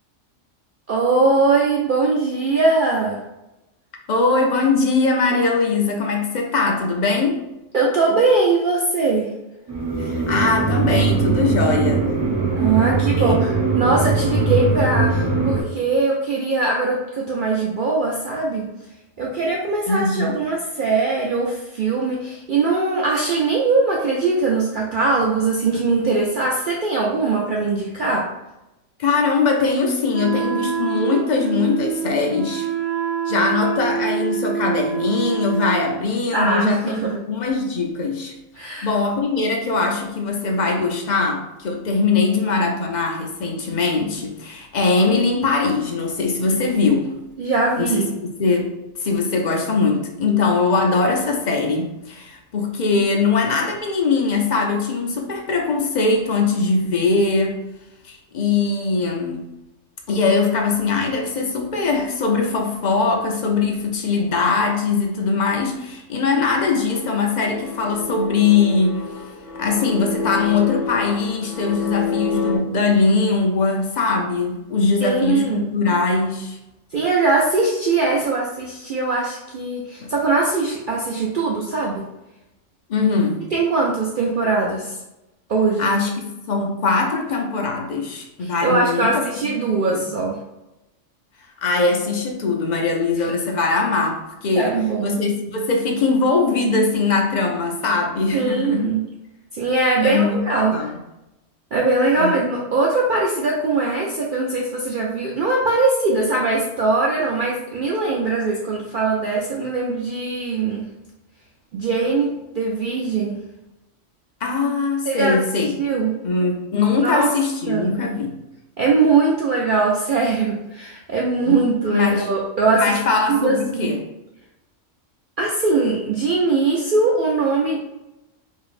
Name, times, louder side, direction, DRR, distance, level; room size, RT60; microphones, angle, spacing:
voice 1, 0.9-3.2 7.7-9.3 12.5-18.7 19.2-28.3 36.3-37.1 38.6-38.9 47.4-48.1 50.3-50.4 75.0-75.7 76.9-82.1 83.5-84.9 85.5-85.9 88.4-90.4 93.2-93.3 94.6-95.2 98.3-99.0 99.5-100.9 101.7-110.8 111.7-113.4 115.1-115.4 115.8-116.1 116.9-117.3 117.7-117.9 118.8-123.0 123.3-123.9 125.4-127.8, right 3 dB, 60° right, -2 dB, 0.5 m, -21 dB
voice 2, 4.1-7.4 10.0-12.0 13.2-13.4 19.9-20.4 29.0-32.7 33.3-38.3 38.8-47.1 47.8-48.7 49.0-57.6 58.0-59.5 60.1-69.0 69.6-76.6 80.0-80.1 82.9-83.4 85.8-89.2 89.7-90.0 91.6-94.8 95.0-98.8 100.0-100.4 100.7-101.0 102.2-102.3 114.4-115.7 116.2-118.4 121.5-121.6 121.9-122.3 122.7-124.0, left 4 dB, 55° left, 1 dB, 0.5 m, -21 dB
sound 1, 9.7-15.6, right 4 dB, 25° right, 0.8 m, -20 dB
Wind instrument woodwind instrument, 30.1-36.0, right 9 dB, 80° right, 1.0 m, -26 dB
sound 2, 66.7-72.6, left 5 dB, 75° left, 0.9 m, -29 dB
4.8 x 2.7 x 2.5 m, 0.96 s
omnidirectional pair, 1.3 m